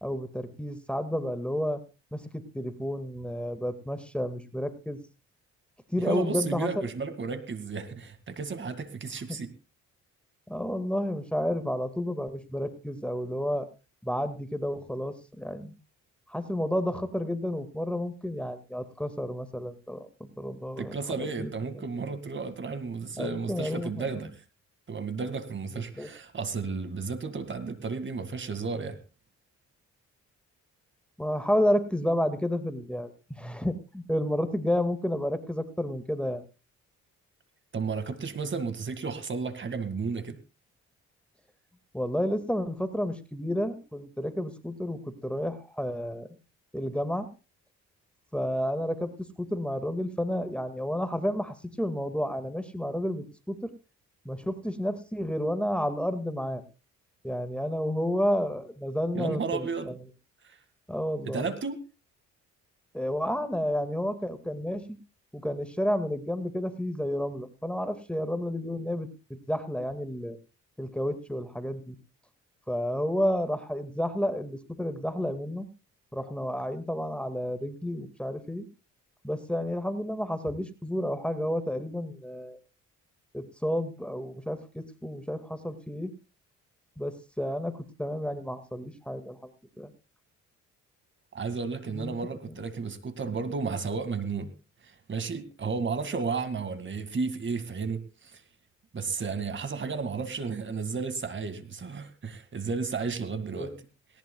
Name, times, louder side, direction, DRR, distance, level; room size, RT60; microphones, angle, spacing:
voice 1, 0.0-1.8 2.1-5.0 5.9-6.9 9.3-9.4 10.5-13.7 14.0-15.7 16.3-21.5 23.2-24.2 25.7-26.1 31.2-36.4 41.9-46.3 46.7-47.3 48.3-53.7 54.3-56.6 57.2-59.9 60.9-61.5 62.9-65.0 65.3-70.4 70.8-72.0 72.7-75.7 76.1-78.7 79.2-82.6 83.3-86.1 87.0-87.7 88.0-89.5 89.8-89.9 91.9-92.2 103.6-103.8, equal, 5° left, 10 dB, 1.9 m, -31 dB
voice 2, 6.0-9.5 20.8-24.4 24.9-29.0 37.7-40.4 59.1-59.9 60.4-60.6 61.2-61.8 91.3-94.5 95.1-98.4 98.9-103.7, right 4 dB, 40° right, 11 dB, 2.2 m, -33 dB
18.5 x 18.0 x 2.3 m, 0.31 s
cardioid pair, 90°, 30 cm